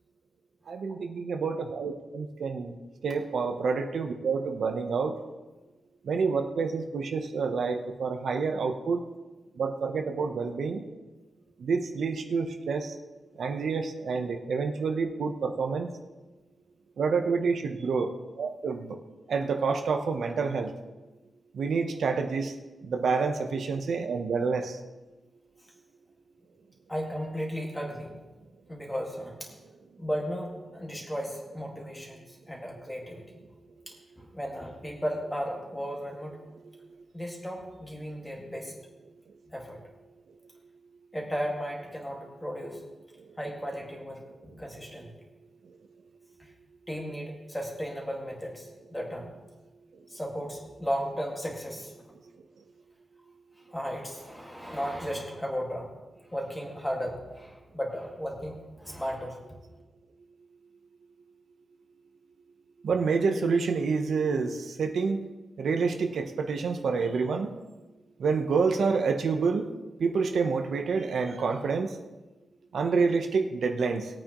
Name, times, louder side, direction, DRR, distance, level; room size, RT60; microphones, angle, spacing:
voice 1, 0.7-2.7 3.0-5.2 6.0-9.0 9.6-10.8 11.6-12.9 13.4-15.9 17.0-19.0 19.3-20.7 21.5-22.5 22.8-24.8 62.8-65.2 65.6-67.5 68.2-69.7 70.0-71.9 72.7-74.1, right 5 dB, 75° right, 4 dB, 0.9 m, -28 dB
voice 2, 26.9-28.1 28.7-29.5 30.0-33.4 33.9-36.4 37.1-38.7 39.5-39.8 41.1-42.8 43.4-45.1 46.4-46.5 46.9-49.3 50.1-51.9 53.7-55.9 56.3-59.4, equal, 10° left, -1 dB, 2.1 m, -35 dB
19.5 x 8.9 x 3.1 m, 1.2 s
wide cardioid pair, 155°, 0 cm